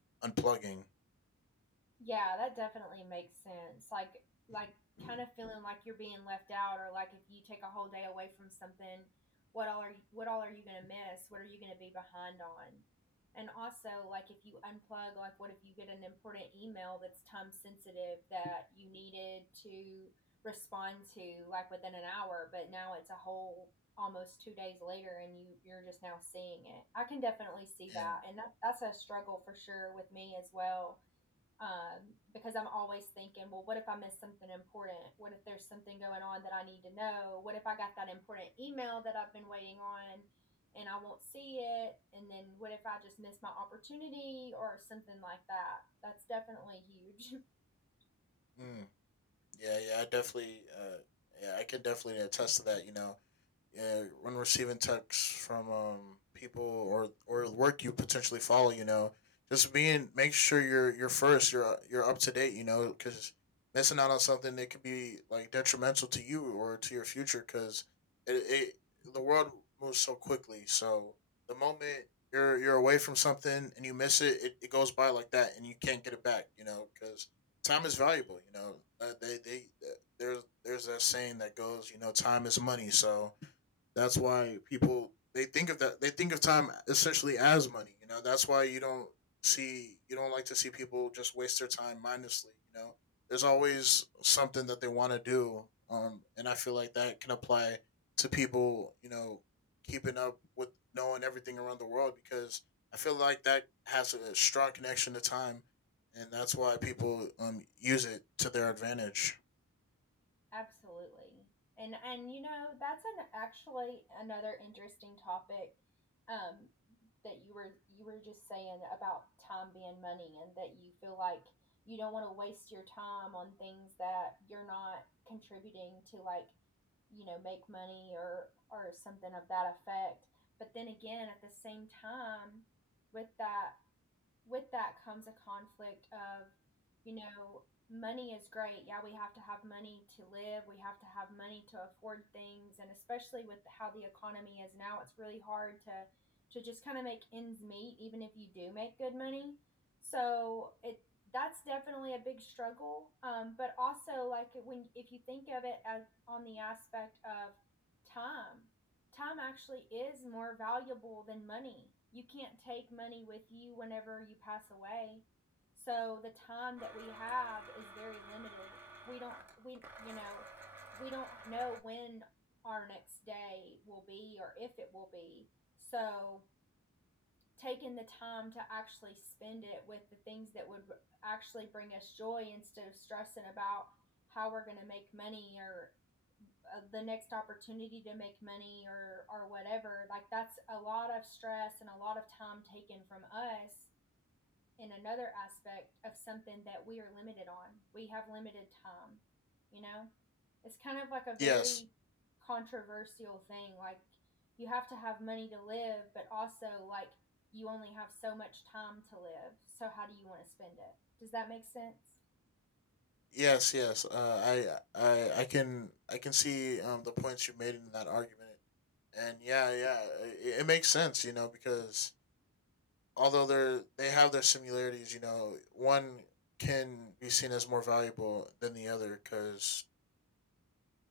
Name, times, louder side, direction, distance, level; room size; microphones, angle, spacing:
voice 1, 0.2-0.8 27.9-28.0 48.6-48.9 49.6-51.0 51.4-53.1 53.7-59.1 59.5-63.3 63.7-67.8 68.3-68.7 69.0-71.1 71.5-72.0 72.3-77.2 77.6-83.3 84.0-85.1 85.3-89.1 89.4-92.4 92.7-92.9 93.3-97.8 98.2-99.4 99.9-100.7 100.9-102.6 102.9-105.6 106.1-109.4 201.4-201.8 213.3-218.5 219.1-222.1 223.2-226.2 226.6-229.8, left 6 dB, 50° left, 0.5 m, -33 dB
voice 2, 2.0-4.2 4.5-9.1 9.5-12.8 13.3-20.1 20.4-23.7 24.0-30.9 31.6-40.2 40.7-47.4 110.5-111.5 111.8-115.7 116.3-117.0 117.2-121.4 121.9-126.5 127.1-130.2 130.6-132.6 133.1-133.8 134.4-136.5 137.0-137.6 137.9-146.1 146.5-149.6 150.0-151.0 151.3-157.6 158.0-158.7 159.1-165.2 165.8-168.8 169.0-170.5 170.9-172.3 172.6-175.5 175.9-176.4 177.6-183.9 184.3-185.9 186.4-193.7 194.8-199.2 199.7-200.1 200.6-201.9 202.4-204.0 204.6-207.1 207.5-210.9 211.2-212.0, equal, 10° left, 1.7 m, -45 dB
Domestic sounds home sounds, 166.8-171.8, right 2 dB, 10° right, 0.9 m, -54 dB
4.4 x 3.8 x 2.7 m
head